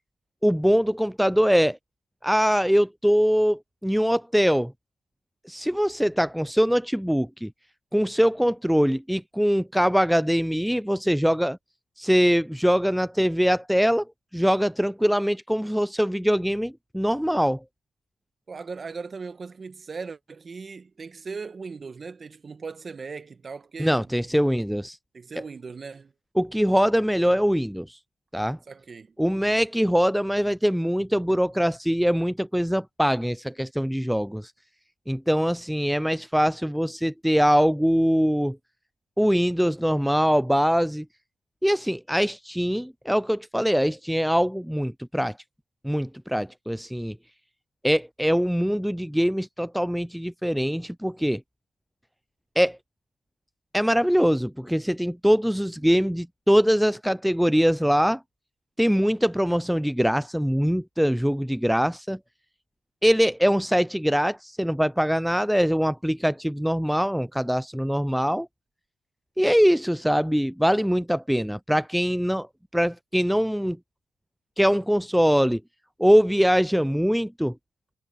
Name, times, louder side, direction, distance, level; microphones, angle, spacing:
voice 1, 0.4-1.8 2.2-4.7 5.5-7.5 7.9-11.6 12.0-14.1 14.3-17.6 23.8-25.0 26.4-28.0 28.3-28.6 29.2-34.5 35.1-38.6 39.2-41.1 41.6-45.3 45.8-47.2 47.8-51.4 52.6-52.8 53.7-58.2 58.8-62.2 63.0-68.5 69.4-72.5 72.7-73.8 74.6-75.6 76.0-77.5, equal, ahead, 0.3 m, -22 dB
voice 2, 18.5-24.1 25.1-26.1 28.7-29.1, right 4 dB, 35° right, 1.3 m, -38 dB
cardioid pair, 90°, 0 cm